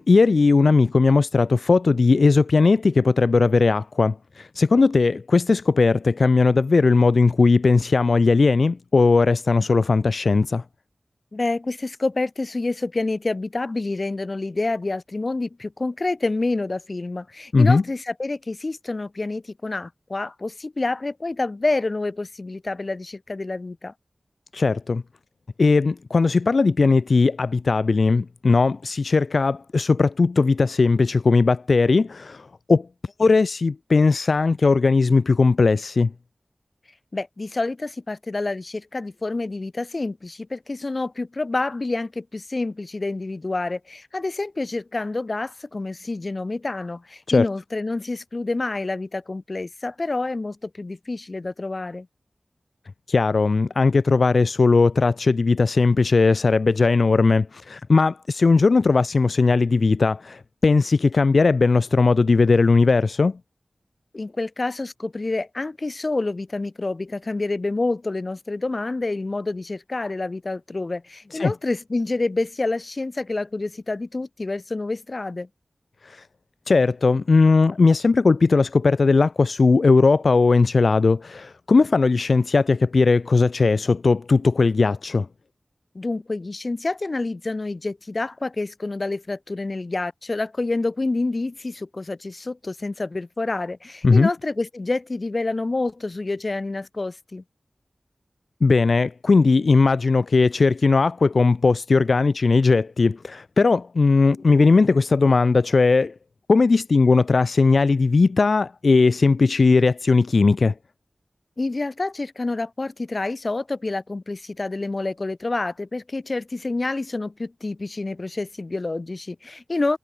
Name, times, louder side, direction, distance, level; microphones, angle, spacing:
voice 1, 0.0-10.6 17.5-17.8 24.5-25.0 25.6-32.9 33.2-36.1 47.3-47.5 53.1-63.4 71.3-71.5 76.0-76.2 76.7-85.3 94.0-94.3 98.6-106.1 106.5-110.7, left 4 dB, 75° left, 0.7 m, -18 dB
voice 2, 11.3-23.9 37.1-52.1 64.1-75.5 85.9-97.4 111.6-120.0, left 2 dB, 50° left, 7.5 m, -28 dB
wide cardioid pair, 80°, 0 cm